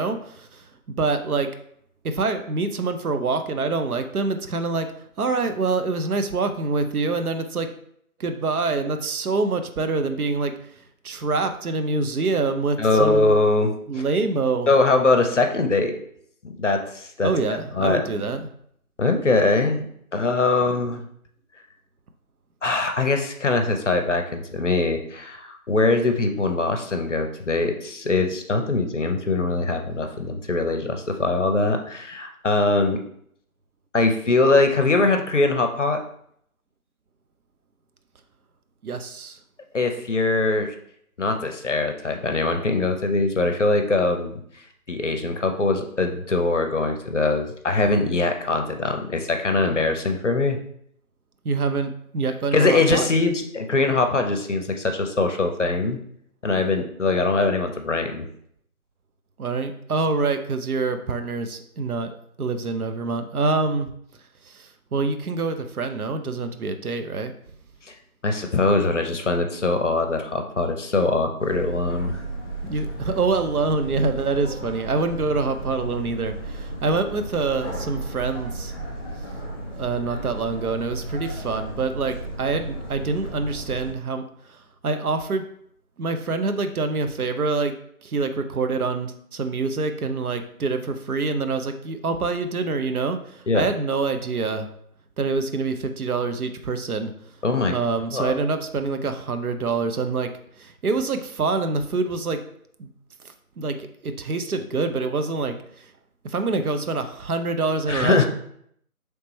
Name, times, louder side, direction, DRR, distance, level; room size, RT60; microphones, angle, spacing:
voice 1, 0.0-1.5 2.0-4.9 5.2-7.7 8.2-10.5 11.0-13.3 13.9-14.7 17.2-18.4 38.8-39.4 51.4-53.1 59.4-62.1 62.4-63.9 64.5-67.3 72.6-78.7 79.8-84.2 84.5-84.6 84.8-85.4 86.0-87.7 88.0-94.7 95.2-97.1 97.7-100.3 100.6-102.4 102.8-102.9 103.6-105.6 106.2-108.3, right 3 dB, 75° right, 8 dB, 0.6 m, -25 dB
voice 2, 12.8-13.7 14.7-15.9 16.4-17.3 17.7-18.0 19.0-21.0 22.6-33.0 33.9-36.0 39.7-40.7 41.2-44.4 44.9-50.6 52.5-56.0 56.4-58.3 68.2-72.2 93.5-93.7 97.4-97.7 98.1-98.4 107.9-108.3, left 3 dB, 55° left, 5 dB, 0.6 m, -22 dB
sound 1, 71.4-83.9, right 2 dB, 20° right, 1.7 m, -34 dB
4.1 x 3.3 x 3.2 m, 0.68 s
figure-of-eight pair, 170°, 44 cm